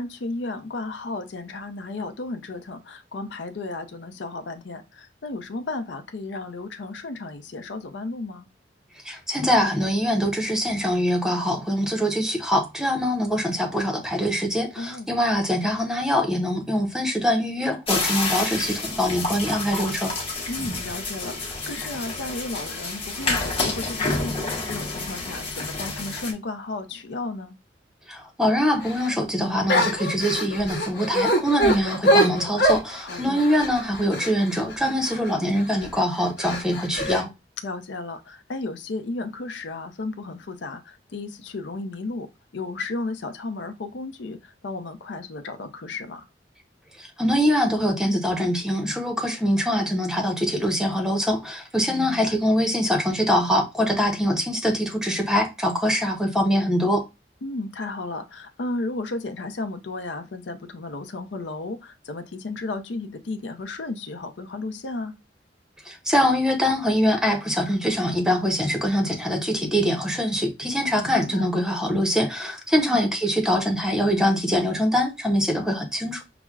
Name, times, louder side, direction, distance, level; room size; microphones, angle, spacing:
voice 1, 0.0-8.5 14.8-15.1 20.5-24.3 24.6-27.5 33.0-33.4 37.6-42.3 42.5-46.3 51.9-52.4 57.4-65.1 71.0-71.5 72.8-73.0, left 2 dB, 85° left, 0.5 m, -33 dB
voice 2, 9.0-20.1 28.1-37.3 47.0-57.0 65.9-76.2, equal, 5° right, 0.6 m, -23 dB
sound 1, 17.9-26.3, left 3 dB, 35° left, 1.0 m, -29 dB
sound 2, 28.8-29.1 29.7-35.3 35.8-36.0 36.4-37.2, right 1 dB, 70° left, 1.0 m, -23 dB
5.8 x 2.0 x 2.3 m
head